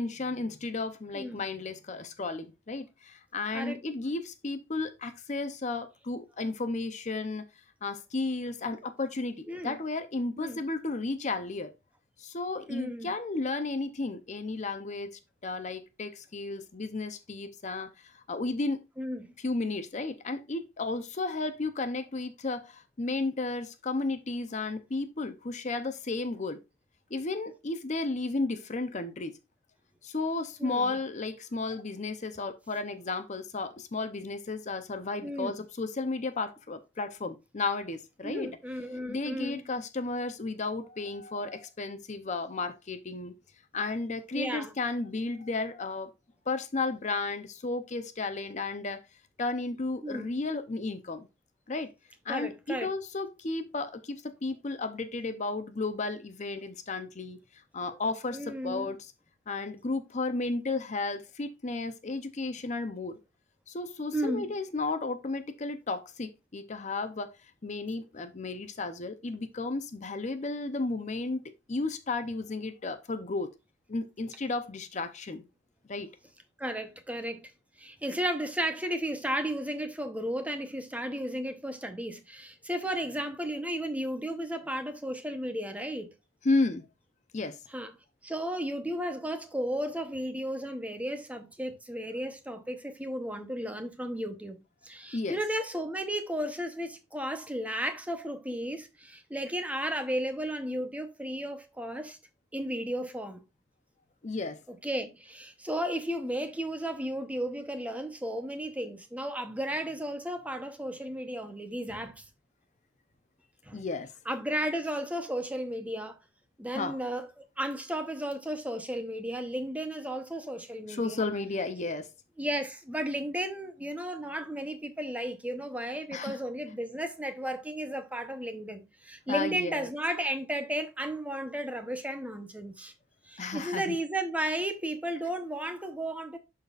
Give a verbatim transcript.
attention instead of like Hmm. mindless sc- scrolling, right? And Correct. it gives people access uh, to information, uh, skills and opportunity Hmm. that were Hmm. impossible to reach earlier. So you Hmm. can learn anything, any language, uh, like tech skills, business tips, uh, uh, within Hmm. few minutes, right? And it also help you connect with uh, mentors, communities and people who share the same goal, even if they live in different countries. So small, Hmm. like small businesses, or for an example, so small businesses uh, survive because Hmm. of social media part- platform nowadays, Hmm. right? Hmm. Hmm. They Hmm. get customers without paying for expensive uh, marketing, and uh, creators Yeah. can build their uh, personal brand, showcase talent and uh, turn into Hmm. real income, right? And Correct. it Correct. also keep uh, keeps the people updated about global event instantly, uh, offers Hmm. supports and group for mental health, fitness, education and more. So social media Hmm. is not automatically toxic. It have uh, many uh, merits as well. It becomes valuable the moment you start using it uh, for growth, in- instead of distraction, right? Correct, correct. Instead of distraction, if you start using it for growth and if you start using it for studies, say for example, you know, even YouTube is a part of social media, right? Hmm. Yes. Huh. So YouTube has got scores of videos on various subjects, various topics if you would want to learn from YouTube. You know, there Yes. are so many courses which cost lakhs of rupees, like in are available on YouTube free of cost in video form. Yes. Okay, so if you make use of YouTube, you can learn so many things. Now, Upgrade is also a part of social media only, these apps. Yes. Upgrade is also social media. Then Huh. uh, Unstop is also social media. LinkedIn is also social media. Social media. Yes. Yes, but LinkedIn, you know, not many people like. You know why? Because only business networking is a part of LinkedIn. Uh, LinkedIn does yes. not entertain unwanted rubbish and nonsense. This is the reason why people don't want to go on to.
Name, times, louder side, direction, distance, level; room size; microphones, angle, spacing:
voice 1, 0.0-7.4 7.8-11.7 12.2-15.1 15.4-18.8 19.4-26.6 27.1-29.3 30.0-38.5 39.1-43.3 43.7-46.1 46.5-49.0 49.4-51.3 51.7-51.9 52.2-57.4 57.7-59.0 59.5-63.2 63.7-67.3 67.6-71.4 71.7-73.5 73.9-75.4 75.9-76.1 86.4-86.9 87.3-87.6 95.1-95.4 104.2-104.6 113.7-114.1 116.7-117.0 120.9-122.1 126.1-126.4 129.3-129.9 133.4-134.0, left 3 dB, 40° left, 0.6 m, -33 dB
voice 2, 9.5-9.8 10.4-10.6 12.6-13.1 19.0-19.3 30.6-31.0 35.2-35.5 38.2-39.6 44.3-44.7 50.0-50.3 52.3-52.9 58.3-59.0 64.1-64.5 76.6-77.5 77.8-86.1 87.7-87.9 88.2-102.2 102.5-103.4 104.7-112.2 113.6-113.8 114.3-116.2 116.6-121.2 122.4-132.9 133.3-136.4, equal, 10° right, 0.8 m, -34 dB
12.0 x 4.1 x 2.4 m
head